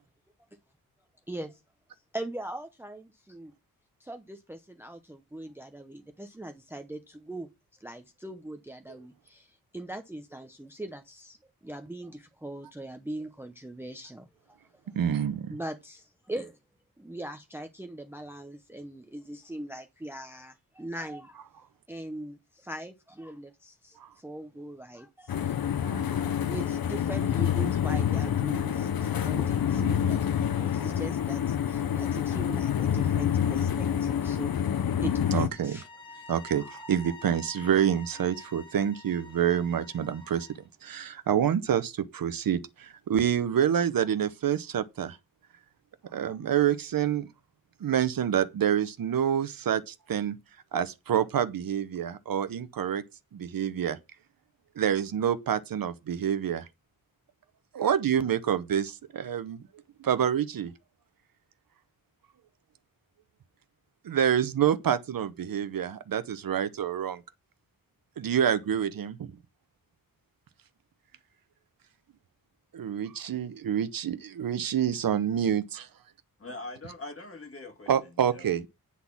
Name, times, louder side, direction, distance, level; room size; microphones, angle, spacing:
voice 1, 1.3-1.6 2.1-3.5 4.0-7.5 7.8-11.4 11.6-14.6 15.5-16.6 17.0-21.4 21.9-25.7 26.4-34.7 35.0-35.9 36.1-36.3, right 1 dB, 5° right, 0.7 m, -41 dB
voice 2, 15.0-15.5 24.0-24.1 25.8-26.2 35.3-35.8 36.3-40.5 40.8-45.2 46.1-47.3 47.8-50.4 50.7-53.0 53.3-54.0 54.8-56.7 57.7-59.6 60.0-60.7 64.0-67.2 68.2-69.3 72.7-75.9 77.9-78.7, right 9 dB, 70° right, 0.8 m, -27 dB
sound 1, 25.3-35.5, left 9 dB, 75° left, 0.8 m, -27 dB
sound 2, 35.5-40.7, left 3 dB, 15° left, 1.2 m, -49 dB
voice 3, 76.4-78.5, left 2 dB, 40° left, 1.9 m, -43 dB
9.6 x 4.1 x 7.1 m
wide cardioid pair, 150°, 36 cm